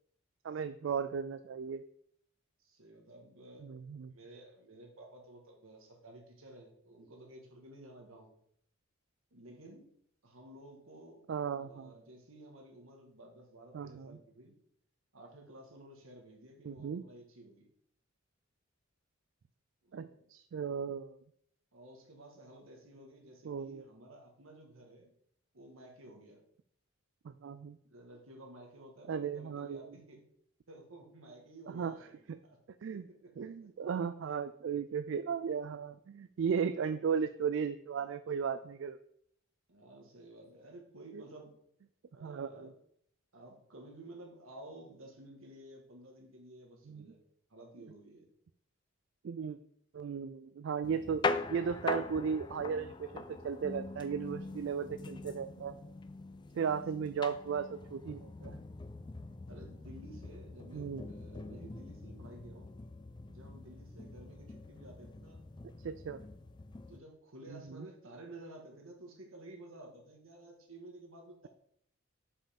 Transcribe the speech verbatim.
हमें गौर करना चाहिए। सही मतलब अ, हम्म। मेरे मेरे पापा तो तब सरकारी टीचर हैं, तो उनको तो कहीं छोड़ के नहीं जाना गाँव। लेकिन हम लोगों हाँ को हाँ अ, जैसे ही हमारी उम्र बा- दस बारह हाँ तेरह हाँ। साल की हुई, आठवीं क्लास में उन्होंने शहर भेज दिया कि वहाँ हम्म। पढ़ाई अच्छी होगी। तो अच्छा। और उसके बाद से हालत ऐसी हो गई जैसे कि तो हमारा अपना जो घर है वो मायके हो गया। हाँ हाँ। लड़कियों का मायके होता है ना, अरे निकल हाँ के ये। आती है। तो वो मायके ही हो गया हाँ हमारे यहाँ। हाँ हाँ, कभी कभी आ गया हाँ। ये एक अनटोल्ड स्टोरी है जिसके बारे में कोई बात नहीं करो। हाँ सही बात है। अरे कोई मतलब हाँ। अ, आप कभी भी मतलब आओ दस मिनट के लिए, पंद्रह दिन के लिए, बस चले जाए। हालत ये हो गई है। हम्म, हम्म, हाँ ये तो ये तो खैर पूरी हायर एजुकेशन तक चलते रहता है, यूनिवर्सिटी लेवल तक चलते रहता है। फिर आखिर में जॉब के बाद सब छूट ही जाता है। अरे दिल्ली से जब मैं हम्म। अ, मैं दिल्ली से ही पढ़ाई किया हूँ। जब हम दिल्ली से गर्मी की छुट्टी में जाते थे ना, अच्छा अच्छा। तो जब खुले आसमान हम्म। में तारे नजर आते थे ना, तो उसका एक अलग ही मजा आता था कि यार आज छह महीने के बाद में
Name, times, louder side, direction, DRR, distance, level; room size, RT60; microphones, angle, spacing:
voice 1, 0.4-1.8 3.6-4.1 11.3-11.9 13.7-14.2 16.6-17.0 19.9-21.2 23.4-23.8 27.2-27.8 29.1-30.0 31.7-32.0 32.3-32.4 32.8-33.0 33.4-39.0 42.2-42.7 46.9-47.1 49.2-49.6 49.9-51.2 51.5-55.8 56.5-58.6 60.7-61.1 65.8-66.2 67.5-67.9, right 6 dB, 65° right, 11 dB, 0.3 m, -36 dB
voice 2, 2.6-3.7 4.1-8.3 9.3-9.9 10.2-14.5 15.1-17.7 19.8-20.2 21.7-25.1 25.5-26.4 27.8-30.2 30.7-32.6 32.9-33.7 39.7-41.6 42.1-42.7 43.3-47.2 47.5-48.3 56.5-57.2 59.5-62.7 63.3-65.4 66.9-71.5, right 1 dB, 85° right, 1 dB, 1.7 m, -53 dB
sound 1, 50.8-67.0, left 3 dB, 20° left, 0.3 m, -42 dB
5.5 x 5.4 x 5.2 m, 0.68 s
head